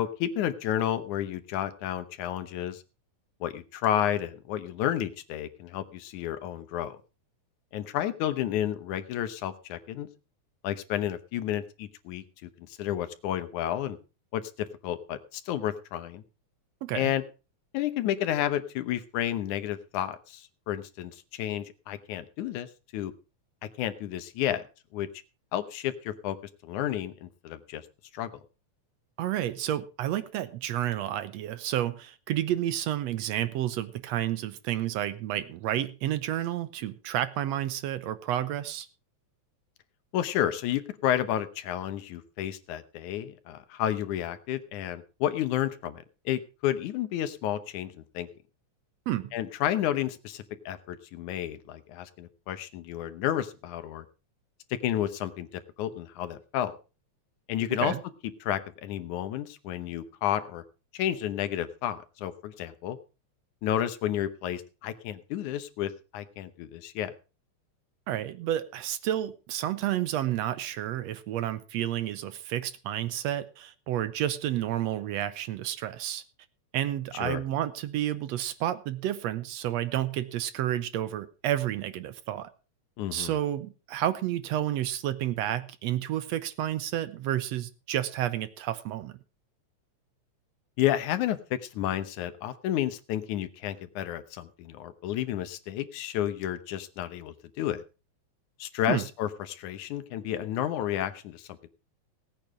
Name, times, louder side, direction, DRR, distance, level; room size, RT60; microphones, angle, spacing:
voice 1, 0.0-2.8 3.4-7.0 7.7-10.1 10.6-14.0 14.3-16.2 16.9-17.2 17.7-23.1 23.8-24.6 24.9-25.1 25.5-26.4 26.6-27.9 28.1-28.3 40.1-48.3 49.3-54.1 54.7-56.7 57.5-57.9 58.4-60.6 60.9-63.0 63.6-67.1 77.2-77.4 83.0-83.4 90.8-97.8 98.6-101.5, left 11 dB, 85° left, 11 dB, 2.5 m, -31 dB
voice 2, 16.8-17.1 29.2-38.9 49.1-49.3 57.8-58.0 68.1-76.2 76.7-82.5 83.1-89.2 98.9-99.0, right 12 dB, 70° right, 14 dB, 1.8 m, -30 dB
17.5 x 8.9 x 4.9 m, 0.33 s
omnidirectional pair, 3.4 m